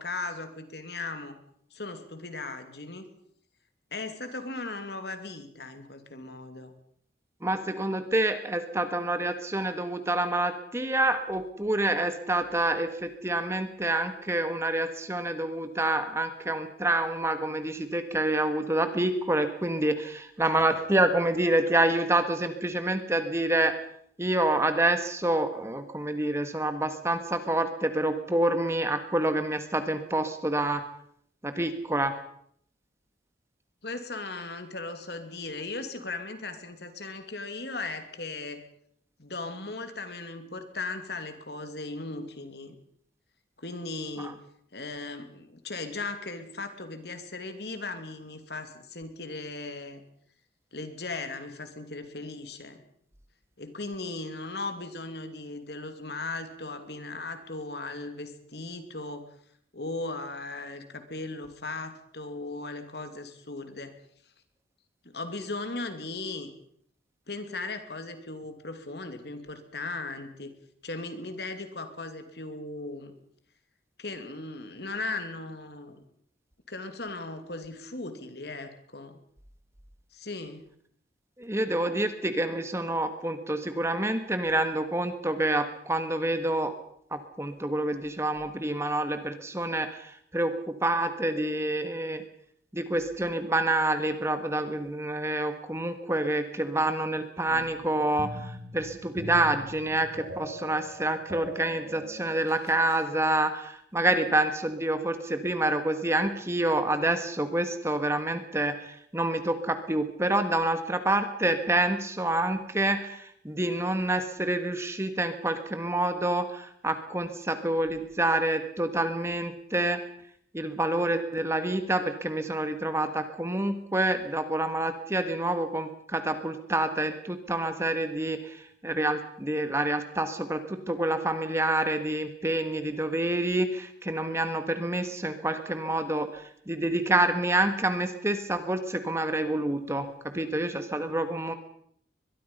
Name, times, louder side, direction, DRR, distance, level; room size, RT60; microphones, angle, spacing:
voice 1, 0.0-1.3 1.7-3.1 3.9-6.7 33.8-38.6 39.2-42.8 43.6-44.3 44.7-50.0 50.7-52.8 53.6-59.2 59.7-63.9 65.0-66.5 67.3-70.5 70.8-73.1 74.0-76.0 76.7-79.2 80.1-80.7 104.0-104.2 141.0-141.5, left 3 dB, 65° left, 8 dB, 2.8 m, -37 dB
voice 2, 7.4-23.7 24.2-30.8 31.4-32.2 44.2-44.3 81.4-86.7 87.1-92.2 92.7-120.0 120.5-141.5, right 1 dB, 15° right, 9 dB, 1.6 m, -27 dB
sound 1, 97.5-103.1, equal, 60° right, 5.4 m, -42 dB
23.0 x 22.0 x 5.5 m, 0.66 s
head